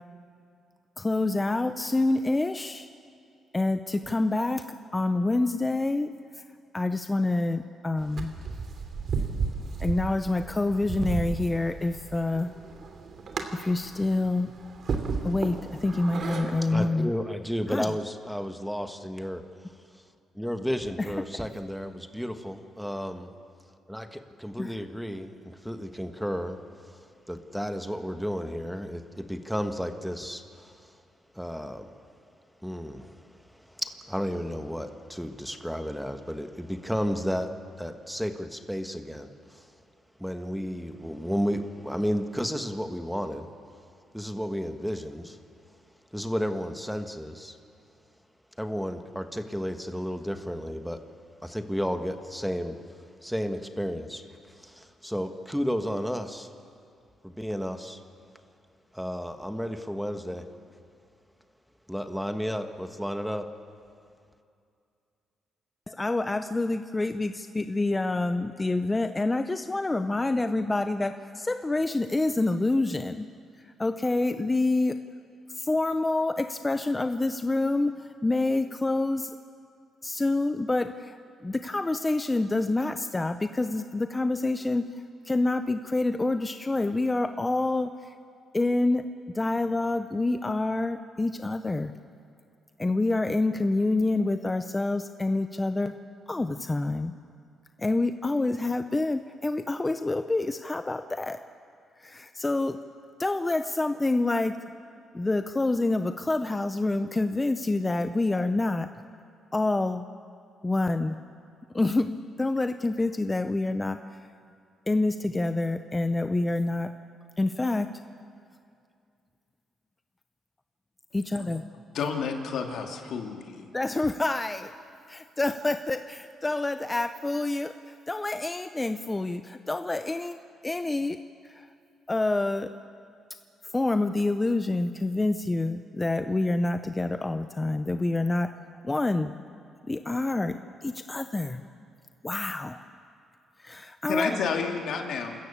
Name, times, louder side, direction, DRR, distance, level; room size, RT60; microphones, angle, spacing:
voice 1, 1.0-2.9 3.5-4.6 4.9-6.1 6.7-8.3 9.8-12.5 13.5-14.5 15.2-17.1 17.7-17.9 24.6-24.8 65.9-73.3 73.8-75.0 75.5-79.3 80.0-81.2 81.4-84.9 85.2-88.1 88.5-89.0 89.3-91.9 92.8-95.9 96.3-97.1 97.8-101.4 102.0-102.8 103.2-104.6 105.1-108.9 109.5-110.0 110.6-111.2 111.7-114.0 114.9-116.9 117.4-117.9 121.1-121.6 123.7-124.7 125.1-130.4 130.6-131.2 131.5-131.7 132.1-132.7 133.7-138.5 138.8-139.3 139.9-141.6 142.2-142.8 143.6-144.4, left 2 dB, 20° left, 9 dB, 0.7 m, -27 dB
sound 1, 8.0-16.6, right 5 dB, 55° right, 2.7 m, -34 dB
voice 2, 16.7-19.4 20.3-23.3 23.9-27.0 27.3-30.9 31.3-31.9 32.6-37.5 37.8-39.7 40.2-43.5 44.1-45.4 46.1-47.6 48.6-51.0 51.4-52.8 53.2-56.5 57.2-58.0 58.9-60.5 61.9-63.5, equal, ahead, 7 dB, 1.4 m, -32 dB
voice 3, 121.9-123.7 144.0-145.3, left 6 dB, 70° left, 2 dB, 2.6 m, -31 dB
27.5 x 14.0 x 8.5 m, 2.4 s
cardioid pair, 85°, 0 cm